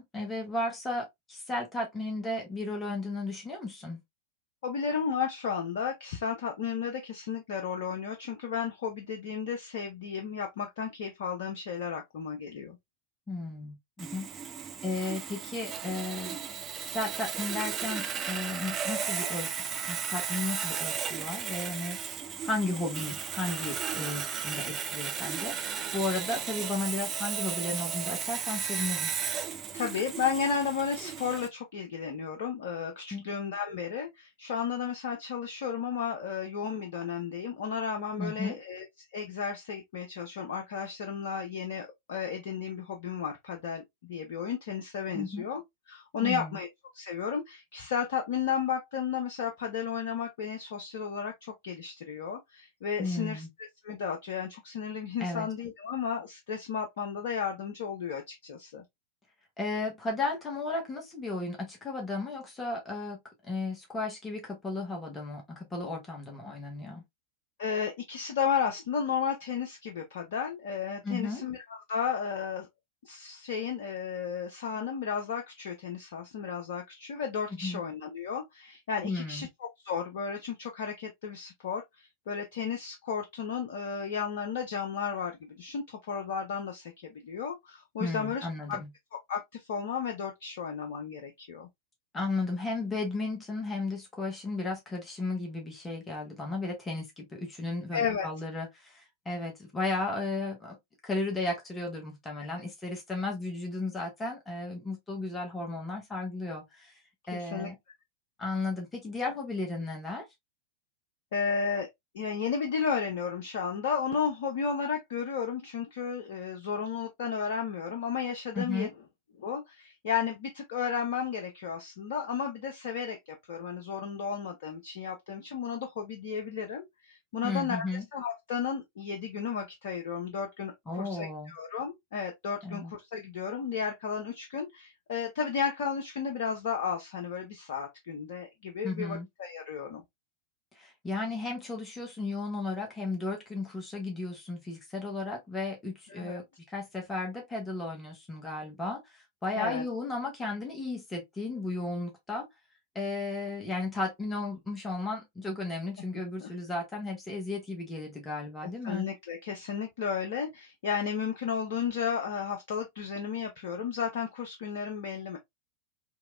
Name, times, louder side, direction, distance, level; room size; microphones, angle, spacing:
voice 1, 0.0-4.0 13.3-14.3 14.8-16.4 16.8-19.6 19.9-22.0 22.4-29.1 33.1-33.2 38.2-38.6 45.1-45.5 46.2-46.6 53.0-53.5 55.2-55.5 59.6-63.2 63.5-67.0 71.0-71.4 77.5-77.8 79.0-79.5 88.0-88.9 92.1-100.8 101.0-106.9 107.3-107.8 108.4-110.3 118.5-118.9 127.4-128.0 130.9-131.5 132.6-132.9 138.8-139.3 140.8-152.5 152.9-159.1, left 3 dB, 15° left, 1.0 m, -34 dB
voice 2, 4.6-12.8 29.7-38.9 39.1-45.6 45.9-46.7 46.9-53.4 53.8-58.8 67.6-72.7 73.0-88.8 89.1-91.7 97.9-98.3 107.3-107.7 111.3-111.9 112.1-118.9 119.4-140.0 146.1-146.4 149.6-149.8 156.4-156.5 158.8-165.4, left 7 dB, 55° left, 0.5 m, -33 dB
Sawing, 14.0-31.5, right 7 dB, 25° right, 0.4 m, -35 dB
2.9 x 2.8 x 2.2 m
figure-of-eight pair, 90°, 0 cm